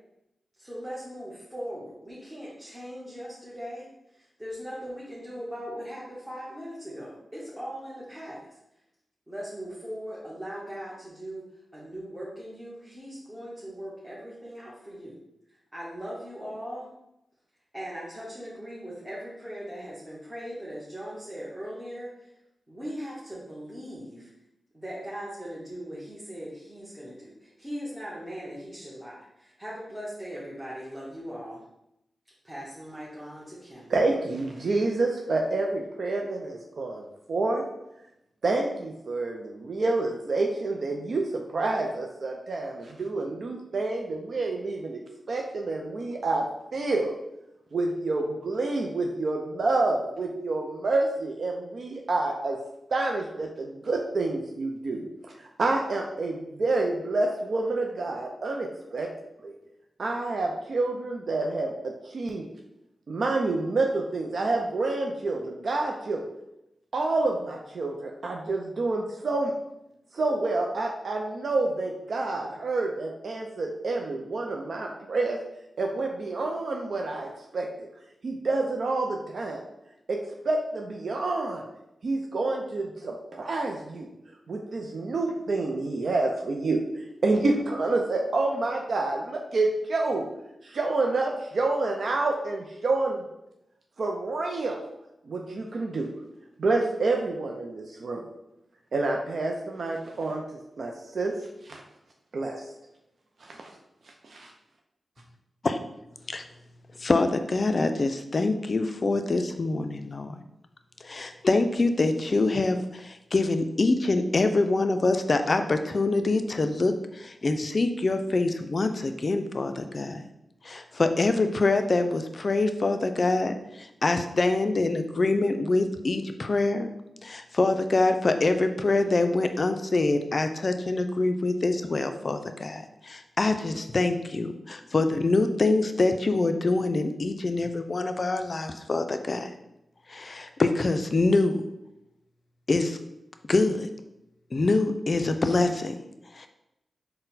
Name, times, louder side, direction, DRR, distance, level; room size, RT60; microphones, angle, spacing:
voice 1, 0.6-8.5 9.3-11.5 11.7-15.1 15.7-16.9 17.7-22.3 22.7-24.3 24.7-31.6 32.4-33.9, equal, 15° right, -7 dB, 1.0 m, -39 dB
voice 2, 33.9-37.6 38.4-46.4 46.7-47.2 47.7-52.6 52.9-55.1 55.4-59.1 59.4-59.5 60.0-62.5 63.1-66.2 66.9-69.5 70.1-75.4 75.8-77.7 78.2-79.6 80.1-80.2 80.4-81.6 82.0-84.1 84.5-90.3 90.6-93.2 94.0-94.9 95.3-96.1 96.6-98.2 98.9-100.4 100.8-101.3 101.6-101.8 102.3-102.6 103.4-103.7 104.2-104.5, right 2 dB, 70° right, 1 dB, 0.4 m, -28 dB
voice 3, 107.0-110.4 111.0-120.2 120.6-126.9 127.2-139.5 140.1-141.6 142.7-143.0 143.5-143.9 144.5-146.0 146.3-146.5, left 3 dB, 50° left, 7 dB, 0.3 m, -25 dB
4.0 x 2.1 x 4.0 m, 0.86 s
cardioid pair, 65°, 0 cm